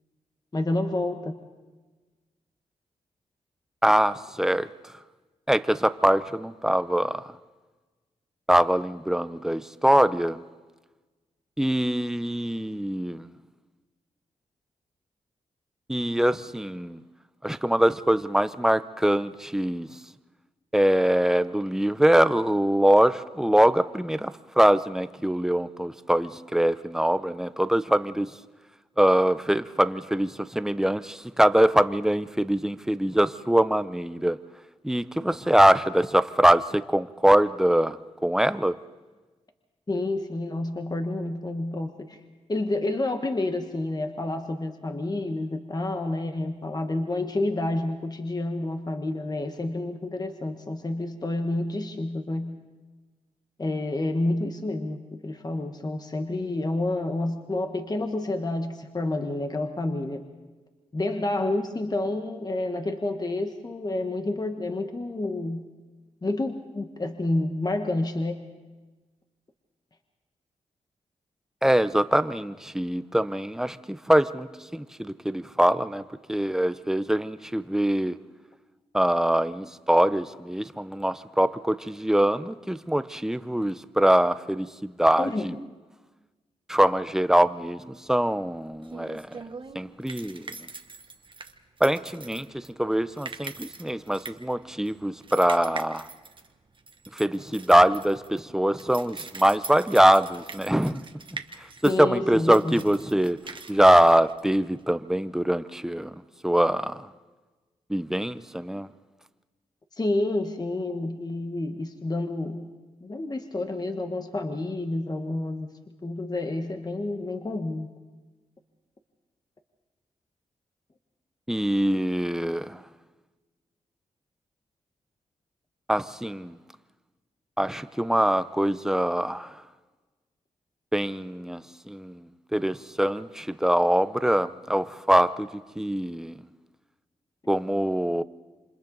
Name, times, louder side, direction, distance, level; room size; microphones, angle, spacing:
voice 1, 0.5-1.3 39.9-42.2 42.5-52.6 53.6-60.2 60.9-65.6 66.2-68.5 85.2-85.4 101.8-102.8 109.9-112.7 113.0-115.7 116.0-117.9, left 2 dB, 30° left, 1.4 m, -29 dB
voice 2, 3.8-4.7 5.5-7.3 8.5-10.4 11.6-13.3 15.9-17.0 17.4-19.9 20.7-28.3 29.0-34.4 34.8-38.0 38.2-38.8 71.6-76.0 76.3-78.2 78.9-85.6 86.7-87.8 88.1-89.3 89.8-90.4 91.8-96.1 97.2-101.0 101.8-103.4 103.7-106.1 106.4-107.0 107.9-108.9 121.5-122.8 125.9-126.6 127.6-129.5 130.9-132.3 132.5-135.5 135.8-136.4 137.5-138.2, right 1 dB, 5° right, 0.7 m, -23 dB
sound 1, 88.2-104.9, right 4 dB, 40° right, 1.3 m, -43 dB
28.0 x 26.0 x 4.0 m
cardioid pair, 65°, 13 cm